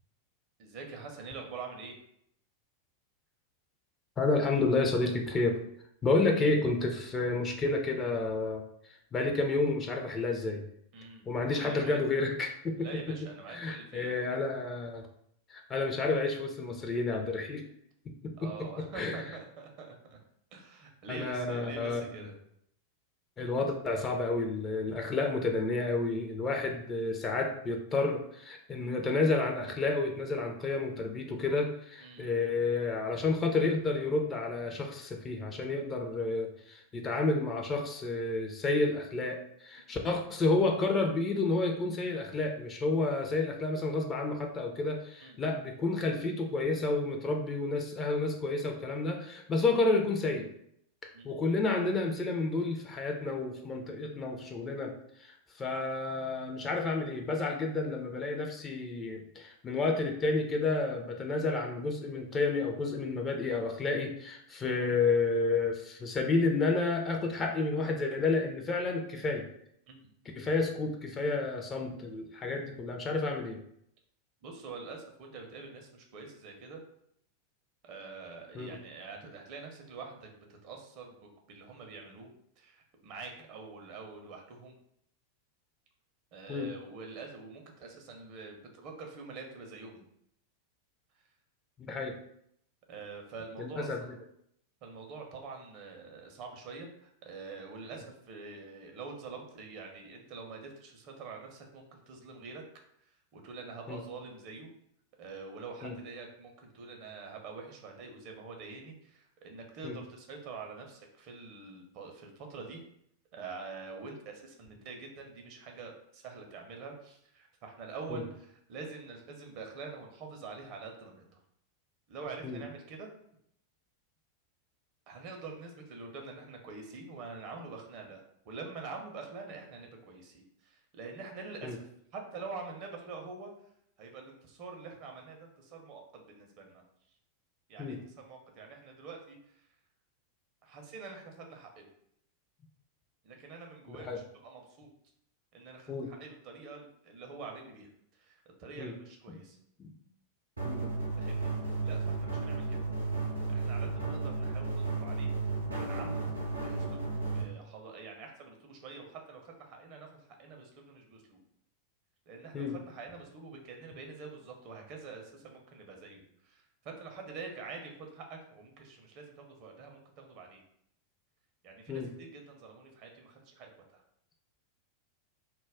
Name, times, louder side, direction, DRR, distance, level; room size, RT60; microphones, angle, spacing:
voice 1, 0.6-2.0 10.9-11.2 11.5-12.0 12.8-14.1 18.4-20.2 20.5-22.3 32.0-32.3 39.8-40.1 45.2-45.6 51.1-51.4 69.9-70.1 74.4-76.8 77.8-82.3 82.6-84.8 86.3-90.1 92.9-94.0 94.8-102.6 103.0-104.7 105.2-112.8 113.3-121.3 122.1-123.1 125.1-133.5 134.0-136.8 137.7-139.7 140.6-141.9 143.2-144.9 145.5-149.6 151.2-152.8 153.5-156.3 156.6-157.1 157.3-160.1 160.4-161.4 162.3-170.6 171.6-174.0, right 4 dB, 40° right, 2 dB, 0.5 m, -46 dB
voice 2, 4.2-5.6 6.0-8.6 9.1-10.6 11.3-12.9 13.5-15.0 15.5-17.6 18.1-18.5 19.0-19.2 21.1-22.0 23.4-50.5 51.2-54.9 55.2-69.4 70.4-73.6 78.5-78.8 86.5-86.7 91.8-92.2 93.6-94.0 103.9-104.0 105.8-105.9 109.8-110.0 118.1-118.2 122.4-122.6 131.6-131.8 137.8-138.0 143.9-144.2 145.9-146.1 148.8-148.9 149.3-149.4 149.8-149.9 150.6-150.9 162.5-162.7 171.9-172.1, left 3 dB, 20° left, 2 dB, 0.4 m, -30 dB
sound 1, 150.6-157.4, right 3 dB, 80° right, 0.7 m, -33 dB
2.2 x 2.1 x 3.4 m, 0.71 s
figure-of-eight pair, 90°, 0 cm